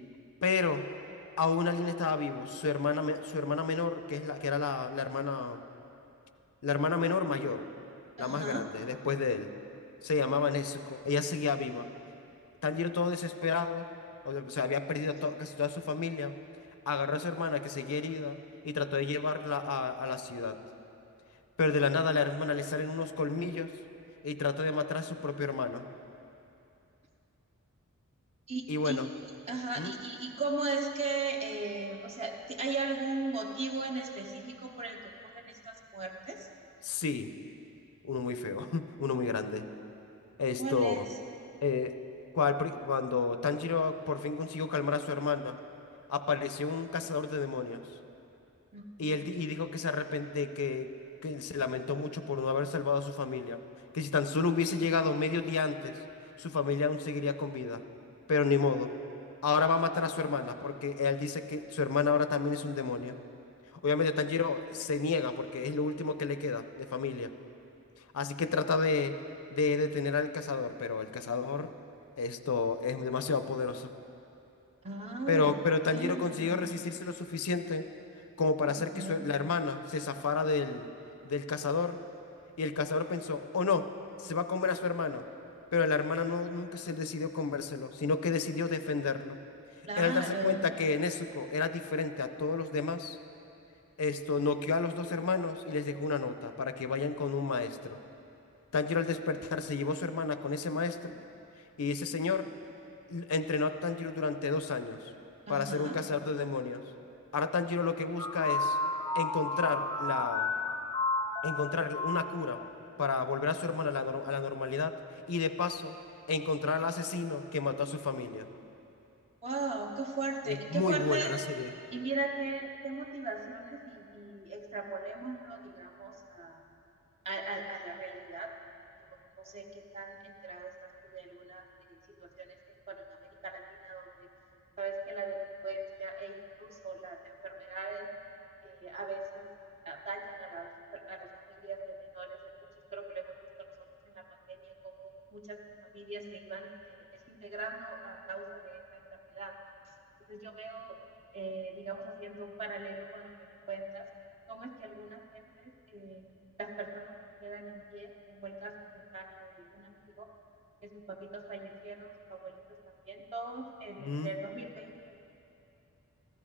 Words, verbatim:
pero aún alguien estaba vivo, su hermana, su hermana menor, que, es la, que era la, la, hermana, la hermana menor mayor, la más grande, después de él. Se llamaba Nezuko, ella seguía viva. Tanjiro, todo desesperado, o sea, había perdido to, casi toda su familia, agarró a su hermana que seguía herida y trató de llevarla a, a la ciudad. Pero de la nada a la hermana le salen unos colmillos y trató de matar a su propio hermano. Y, y bueno. Y, ajá, ¿Mm? y, y cómo es que, eh, o sea, ¿hay algún motivo en específico por el que ocurren estas muertes? Sí, uno muy feo, uno muy grande. Esto, ¿cuál es? Eh, cuando Tanjiro por fin consiguió calmar a su hermana, apareció un cazador de demonios. Mm. Y él y dijo que se arrepente, que, que se lamentó mucho por no haber salvado a su familia, que si tan solo hubiese llegado medio día antes, su familia aún seguiría con vida. Pero ni modo, ahora va a matar a su hermana, porque él dice que su hermana ahora también es un demonio. Obviamente Tanjiro se niega, porque es lo último que le queda de familia. Así que trata de, de detener al cazador, pero el cazador esto es demasiado poderoso. Ah. Pero, pero Tanjiro consiguió resistirse lo suficiente como para hacer que su, la hermana se zafara del, del cazador. Y el cazador pensó, oh no, se va a comer a su hermano. Pero la hermana no, nunca se decidió comérselo, sino que decidió defenderlo. Claro. Al darse cuenta que Nezuko era diferente a todos los demás, esto noqueó a los dos hermanos y les dejó una nota para que vayan con un maestro. Tanjiro al despertar se llevó a su hermana con ese maestro y ese señor entrenó a Tanjiro durante dos años para Ajá. ser un cazador de demonios. Ahora Tanjiro lo que busca es encontrar, la, encontrar una cura para volver a su hermana a la, a la normalidad y de paso encontrar al asesino que mató a su familia. ¡Wow! ¡Qué fuerte! Es qué muy fuerte. Buena la serie. Y mira qué, qué motivaciones y, y extrapolémoslo, digamos, a, a, a, a la realidad. No sé qué tan enterado estás tú de algunas situaciones que, bueno, en América Latina, donde sabes que la delincuencia e incluso las enfermedades eh, a veces dañan a las, a las familias de menores. Creo que lo hemos visto nosotros en la pandemia, como muchas familias se iban desintegrando a causa de esta enfermedad. Entonces yo veo, eh, digamos, haciendo un paralelo con lo que me cuentas, cómo es que algunas veces eh, las personas se quedan en pie, como el caso de un amigo, que sus papitos fallecieron, sus abuelitos también, todos en mm. el dos mil veinte.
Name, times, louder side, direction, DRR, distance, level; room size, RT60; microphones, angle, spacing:
voice 1, 0.4-0.9 1.4-5.6 6.6-7.6 8.2-9.5 10.0-11.9 12.6-13.9 14.2-16.3 16.9-18.4 18.6-20.6 21.6-23.7 24.2-25.9 28.7-29.1 29.7-29.9 36.8-37.3 38.0-39.7 40.4-41.0 41.6-42.0 42.3-45.6 46.1-47.8 49.0-50.9 51.2-53.6 53.9-56.0 56.4-57.8 58.3-59.0 59.4-63.2 63.8-67.3 68.1-69.2 69.5-71.7 72.2-73.9 75.3-77.9 78.4-80.9 81.2-82.0 82.6-83.9 84.2-85.3 85.7-89.4 90.0-93.2 94.0-98.0 98.7-101.1 101.8-102.5 103.1-105.0 105.5-106.8 107.3-108.8 109.1-110.5 111.4-112.6 113.0-115.0 115.3-116.0 116.3-118.5 120.5-121.7 164.0-164.3, left 4 dB, 80° left, 10 dB, 0.6 m, -31 dB
voice 2, 8.2-8.7 28.5-29.0 29.5-36.5 40.6-41.0 48.7-49.1 74.8-75.6 75.9-76.7 78.7-79.3 89.9-90.6 105.5-106.0 119.4-121.3 121.9-126.6 127.2-128.5 129.5-130.7 131.0-131.7 132.2-132.6 132.9-133.0 133.4-134.3 134.8-138.1 138.6-139.5 139.9-142.4 142.9-143.3 144.1-144.2 144.5-145.6 145.9-147.0 147.3-149.0 149.3-149.5 150.3-151.0 151.3-154.0 154.5-156.2 156.6-157.1 157.4-160.2 160.8-162.6 163.1-165.2, right 3 dB, 30° right, 3 dB, 0.8 m, -39 dB
sound 1, 108.2-113.2, left 3 dB, 15° left, 0.4 m, -33 dB
15.0 x 13.5 x 3.7 m, 2.8 s
head